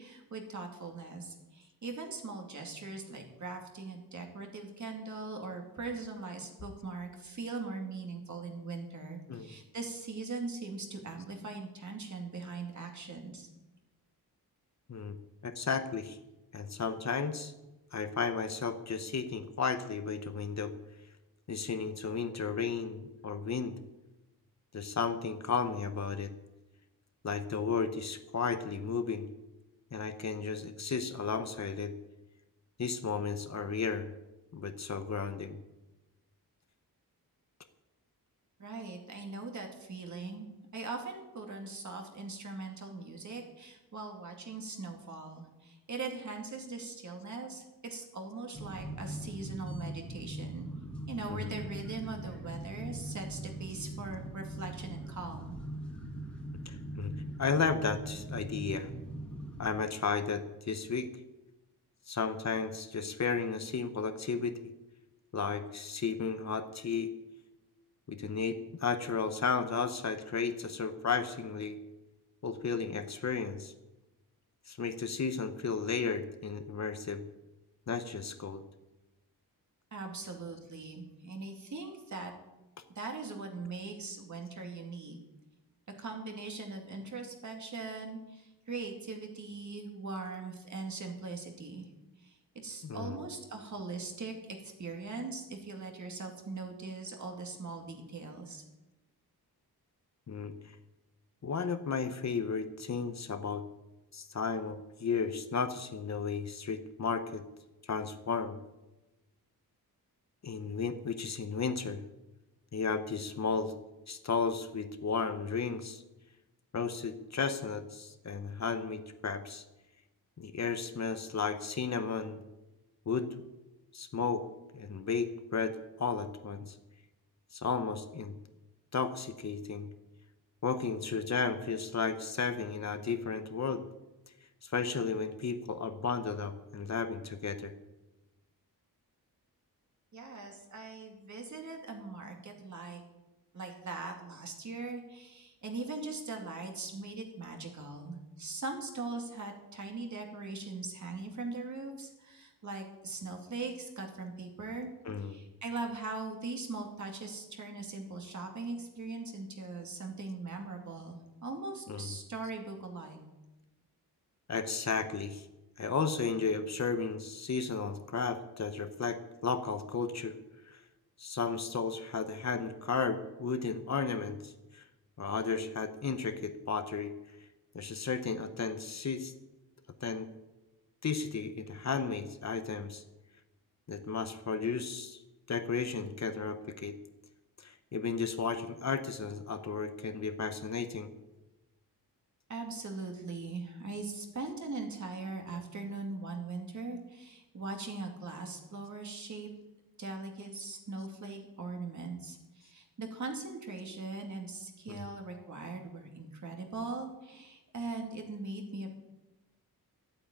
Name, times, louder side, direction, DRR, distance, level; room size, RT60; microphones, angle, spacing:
voice 1, 0.0-13.5 38.6-40.5 40.7-50.7 51.1-55.6 79.9-82.3 83.0-85.2 86.0-91.9 92.2-98.6 140.1-143.0 143.5-154.9 155.2-163.2 192.5-199.5 200.0-208.9, right 3 dB, 45° right, 3 dB, 2.4 m, -41 dB
voice 2, 15.4-16.2 16.5-17.5 17.9-20.7 21.5-23.8 24.7-26.3 27.2-29.3 29.9-31.9 32.8-34.1 34.5-35.6 51.3-51.6 56.6-57.1 57.4-58.9 59.6-61.1 62.1-64.6 65.3-67.1 68.1-71.8 72.4-73.7 74.7-77.2 77.9-78.6 92.8-93.2 100.3-100.6 101.4-103.7 104.1-107.4 107.9-108.6 110.4-112.0 112.7-113.8 114.1-116.0 116.7-119.6 120.4-122.4 123.1-123.4 123.9-124.4 124.7-126.8 127.5-128.3 128.9-129.9 130.6-133.8 134.6-137.7 155.0-155.4 161.9-162.1 164.5-165.5 165.8-170.4 170.7-170.8 171.2-174.8 175.2-177.1 177.7-179.3 180.0-180.3 181.0-183.0 183.9-185.2 185.5-187.0 187.6-191.1 204.9-205.0, left 5 dB, 45° left, 10 dB, 0.9 m, -34 dB
sound 1, 48.5-59.7, right 1 dB, 5° left, 1.9 m, -41 dB
12.5 x 8.8 x 8.9 m, 1.0 s
wide cardioid pair, 170°, 39 cm